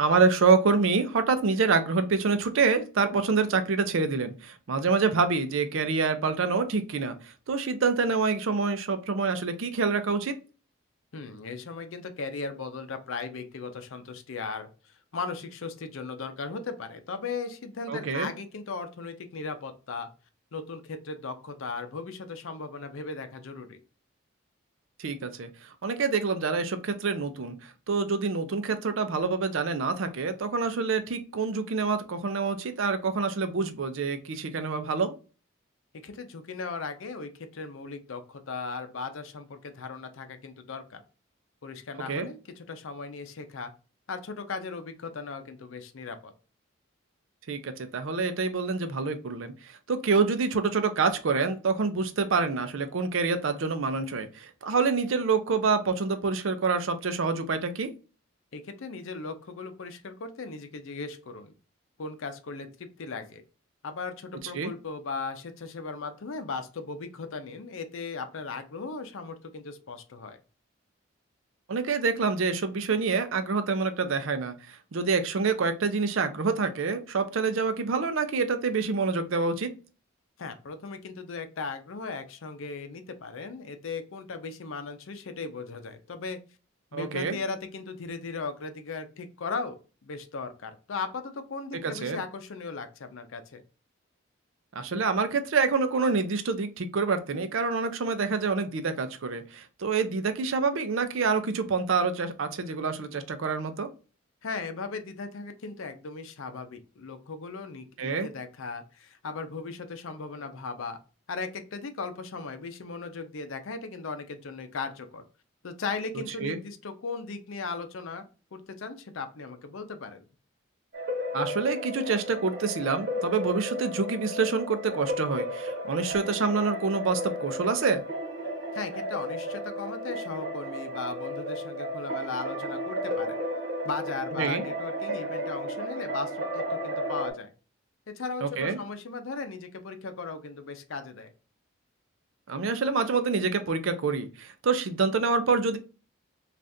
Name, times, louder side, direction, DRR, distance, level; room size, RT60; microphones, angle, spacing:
voice 1, 0.0-10.3 17.9-18.3 25.0-25.5 25.8-27.5 27.9-35.1 42.1-42.3 47.5-49.5 49.9-57.9 64.5-64.7 71.7-79.7 86.9-87.4 91.8-92.2 94.7-103.9 108.0-108.3 116.4-116.6 121.3-128.0 134.4-134.6 138.4-138.8 142.5-145.8, right 4 dB, 75° right, 9 dB, 0.5 m, -27 dB
voice 2, 11.1-20.1 20.5-23.8 36.0-41.0 41.6-43.7 44.1-46.3 58.5-61.5 62.0-63.4 63.8-70.4 80.4-86.4 86.9-89.8 90.0-93.6 104.4-111.0 111.3-115.2 115.6-118.2 118.5-120.3 128.7-133.4 133.8-137.5 138.1-141.3, left 4 dB, 75° left, 9 dB, 0.5 m, -37 dB
sound 1, 120.9-137.3, equal, 45° right, 1.4 m, -33 dB
3.4 x 2.4 x 2.6 m, 0.34 s
head